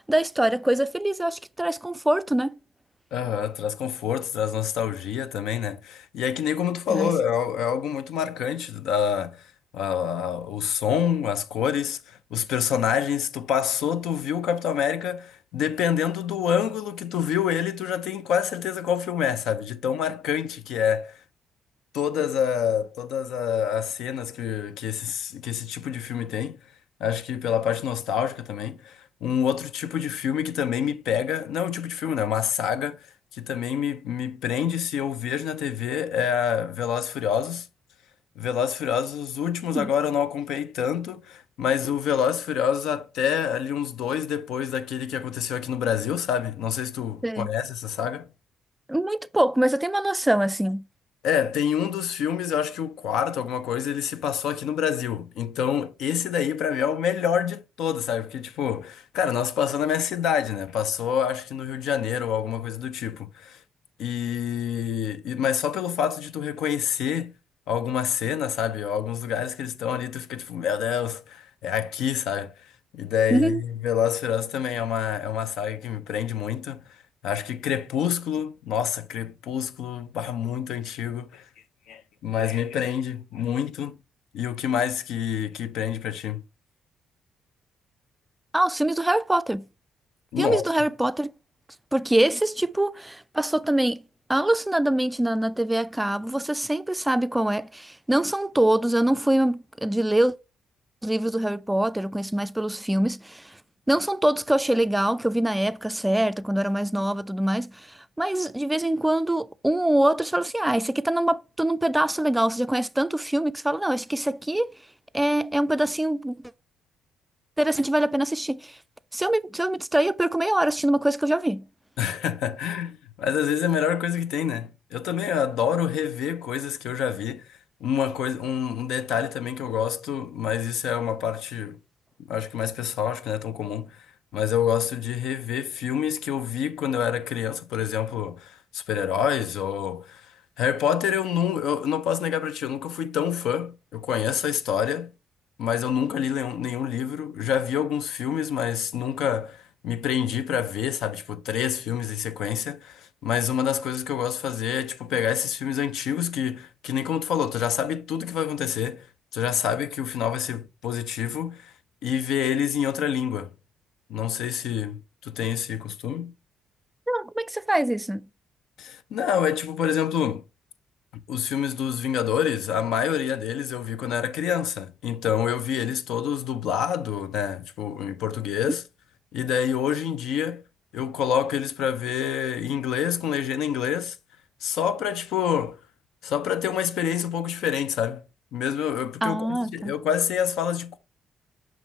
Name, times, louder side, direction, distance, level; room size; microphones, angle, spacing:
voice 1, 0.1-2.6 6.9-7.2 39.7-39.9 47.2-47.5 48.9-50.8 73.3-73.6 88.5-89.6 90.4-91.3 91.9-94.0 94.3-100.3 101.0-103.5 103.9-114.7 115.1-116.5 117.6-118.8 119.1-121.7 167.1-168.3 189.2-189.9, right 1 dB, 10° right, 0.3 m, -24 dB
voice 2, 3.1-9.5 9.7-21.2 21.9-26.6 27.0-33.0 33.3-37.7 38.4-48.3 51.2-63.6 64.0-67.3 67.7-72.5 72.9-76.8 77.2-81.4 81.9-84.0 84.3-86.4 90.3-90.7 122.0-131.8 132.3-134.1 134.3-145.1 145.6-159.1 159.3-161.7 162.0-163.5 164.1-166.3 168.8-170.4 171.1-178.8 179.3-180.6 180.9-184.2 184.6-185.8 186.2-188.2 188.5-191.0, left 9 dB, 85° left, 0.5 m, -27 dB
7.2 x 3.1 x 4.6 m
cardioid pair, 90°, 0 cm